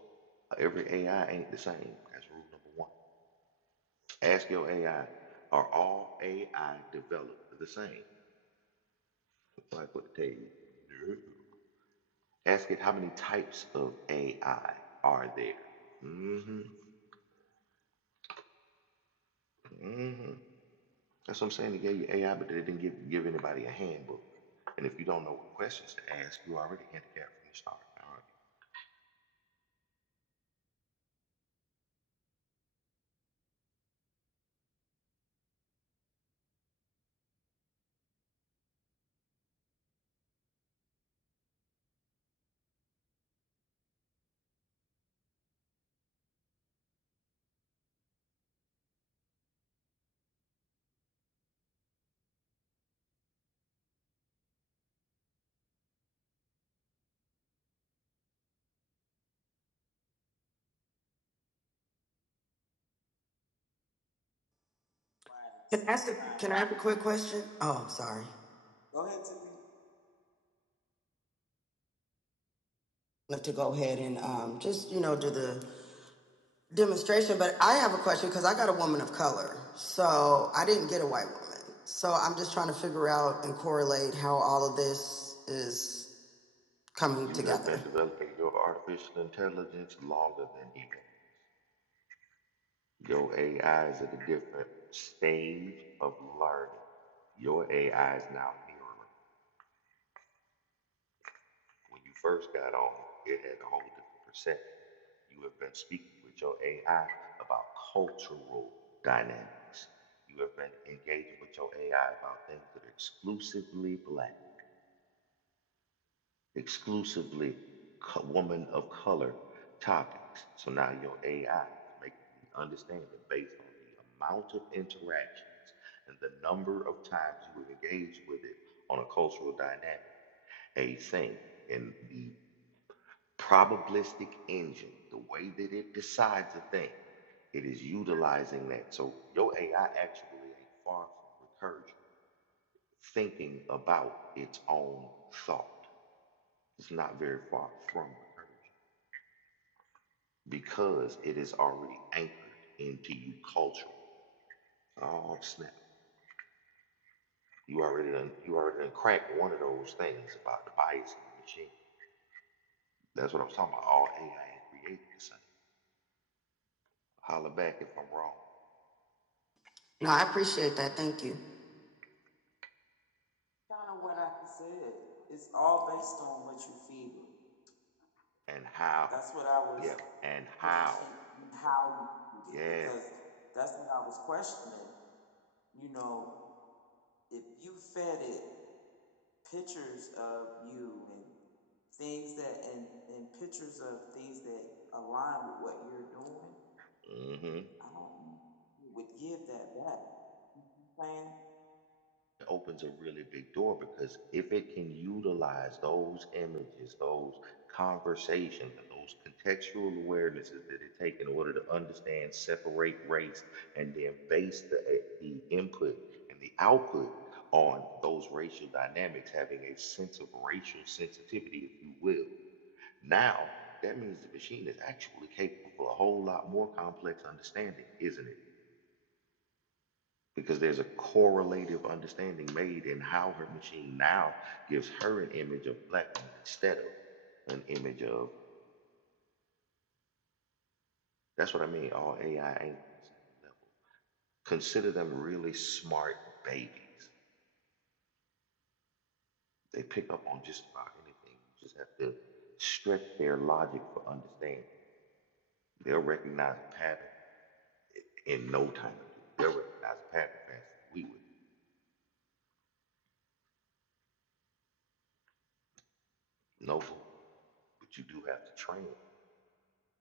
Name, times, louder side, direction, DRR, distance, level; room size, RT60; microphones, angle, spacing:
voice 1, 0.5-2.5 2.7-2.9 4.2-5.1 5.5-7.3 7.6-8.0 9.7-9.9 10.2-10.5 10.9-11.2 12.5-14.8 15.0-15.6 16.0-16.7 19.7-20.4 21.3-24.2 24.7-27.3 27.7-28.2 28.7-28.8 87.3-91.0 93.0-94.7 94.9-95.7 96.0-96.8 97.4-99.0 102.2-103.8 104.3-104.6 105.3-107.2 107.5-108.7 109.0-109.5 109.7-109.9 110.3-111.2 111.5-114.3 116.6-117.5 118.0-119.3 119.8-120.1 120.3-121.7 122.0-122.1 122.5-123.5 124.2-125.3 125.8-128.5 128.9-130.0 130.5-131.4 131.7-132.3 133.4-136.9 137.5-140.6 140.9-141.1 141.6-141.8 143.1-145.7 146.8-148.5 150.5-152.3 152.8-153.8 155.0-155.7 157.7-161.0 161.5-161.7 163.2-165.3 167.2-168.4 178.5-179.2 179.8-180.0 180.2-181.1 182.5-182.9 197.1-197.7 202.4-209.1 209.4-216.0 216.3-222.3 222.8-223.5 223.8-225.5 225.8-228.3 230.4-236.9 237.5-238.3 241.4-242.8 244.5-246.2 246.4-246.7 249.7-250.9 251.6-252.1 252.6-254.6 255.8-257.1 258.3-259.0 259.4-260.6 260.9-261.2 266.6-267.0 267.9-268.9, right 6 dB, 70° right, 16 dB, 0.5 m, -34 dB
voice 2, 65.7-68.3 73.3-75.6 76.7-86.1 86.9-87.8 170.0-171.4, equal, ahead, 7 dB, 0.7 m, -31 dB
voice 3, 68.9-69.6 173.7-174.3 174.6-175.0 175.3-177.3 179.1-179.8 180.6-182.0 182.3-183.1 183.5-184.9 185.7-186.3 187.3-188.4 189.4-191.3 192.0-196.5 197.8-198.4 198.8-200.0 201.0-201.3, left 4 dB, 85° left, 6 dB, 1.2 m, -38 dB
25.0 x 13.0 x 4.3 m, 2.1 s
head